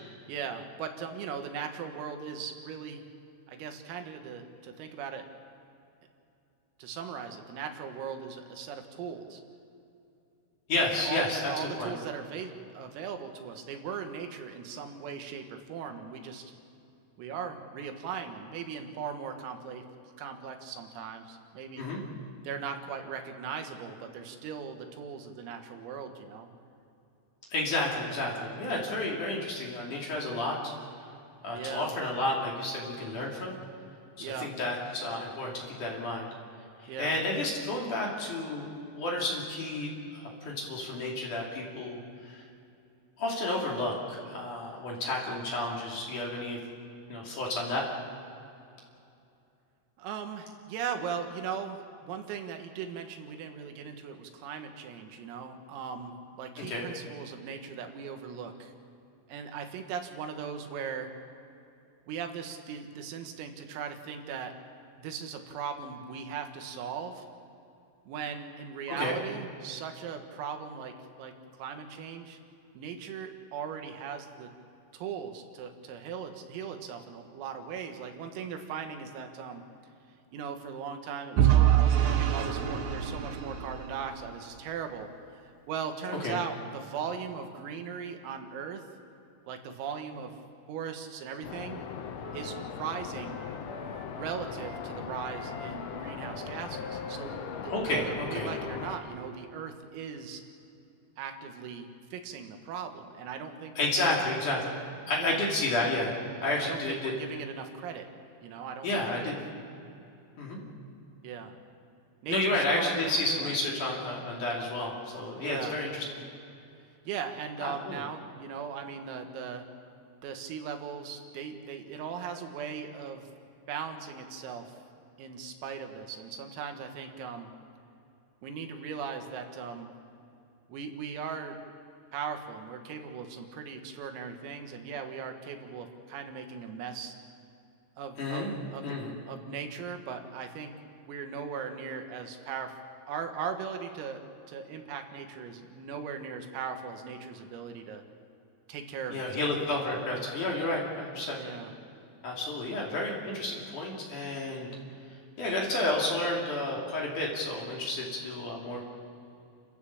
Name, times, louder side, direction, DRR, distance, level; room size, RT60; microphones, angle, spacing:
voice 1, 0.3-3.0 3.5-5.3 6.8-9.4 10.8-16.5 17.2-19.8 20.2-21.9 22.4-26.5 31.5-31.9 34.2-34.5 36.9-37.2 50.0-58.7 59.3-61.1 62.1-64.5 65.0-67.3 68.1-70.9 71.2-71.3 71.6-72.4 72.8-74.5 74.9-79.6 80.3-88.8 89.4-90.3 90.7-91.8 92.3-93.4 94.1-100.4 101.2-104.3 105.2-105.4 106.6-108.1 108.4-109.3 111.2-111.6 112.2-113.6 115.4-115.8 117.1-119.7 120.2-123.3 123.7-124.8 125.2-127.5 128.4-129.9 130.7-131.6 132.1-137.2 138.0-139.0 139.3-140.7 141.1-142.7 143.1-148.0 148.7-149.5 151.4-151.7, right 7 dB, 90° right, 5 dB, 4.2 m, -39 dB
voice 2, 10.7-11.9 21.8-22.0 27.5-30.6 31.4-33.6 34.2-36.3 36.8-38.7 38.9-42.0 42.2-42.4 43.2-46.6 47.1-47.9 56.6-56.9 69.0-69.2 86.2-86.4 97.7-98.5 103.8-104.7 105.1-106.1 106.4-107.1 108.8-109.4 110.4-110.6 112.3-116.0 117.6-118.0 138.2-138.5 138.8-139.1 149.1-151.4 152.2-154.7 155.4-158.8, left 2 dB, 45° left, -2 dB, 3.6 m, -31 dB
Vehicle / Engine, 81.4-84.4, right 11 dB, 65° right, 2.3 m, -25 dB
Wind instrument woodwind instrument, 91.2-94.8 95.2-99.3, right 1 dB, 25° right, 1.4 m, -44 dB
Outside wind ambience, 91.4-99.0, left 8 dB, 80° left, 3.6 m, -40 dB
29.5 x 15.0 x 7.2 m, 2.7 s
omnidirectional pair, 5.9 m